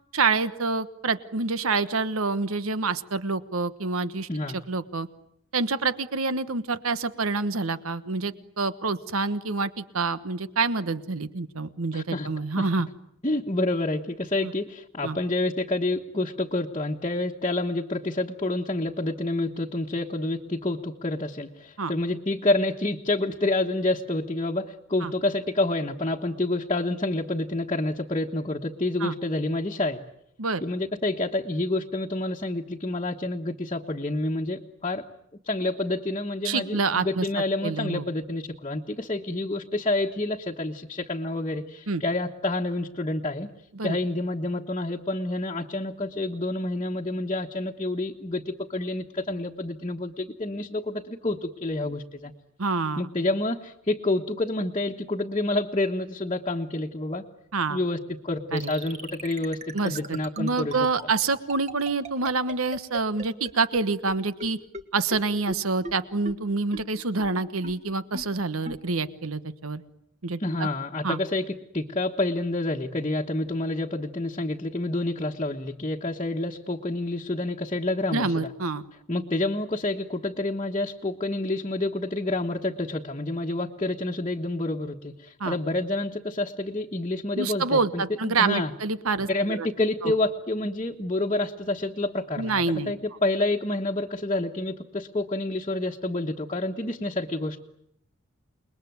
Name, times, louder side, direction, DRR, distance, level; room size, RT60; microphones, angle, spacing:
voice 1, 0.1-5.1 5.5-12.9 14.4-14.5 15.0-15.2 21.8-21.9 25.0-25.1 29.0-29.1 30.4-30.6 36.4-37.3 37.6-38.0 41.9-42.0 43.7-44.0 52.6-53.0 57.5-57.8 58.5-58.7 59.7-60.0 60.4-64.6 64.9-69.8 70.2-70.7 71.0-71.2 78.1-78.8 85.4-85.5 87.4-89.7 90.0-90.1 92.4-92.9, right 4 dB, 85° right, 13 dB, 1.2 m, -27 dB
voice 2, 11.9-12.3 12.6-12.7 13.2-30.0 30.6-35.0 35.4-43.5 43.8-52.3 53.0-57.3 57.7-58.0 58.2-60.8 70.4-71.5 71.7-78.5 79.1-88.7 89.3-97.6, left 2 dB, 25° left, -2 dB, 1.3 m, -28 dB
sound 1, 58.6-63.8 64.1-64.2 64.4-64.5 64.7-64.8 65.1-65.2 65.5-65.6 65.8-65.9 66.2-66.3 66.7-66.8 67.2-67.3 67.6-67.7 68.1-68.2 68.6-68.8, right 1 dB, 35° right, 2.0 m, -36 dB
29.0 x 21.0 x 9.4 m, 0.75 s
head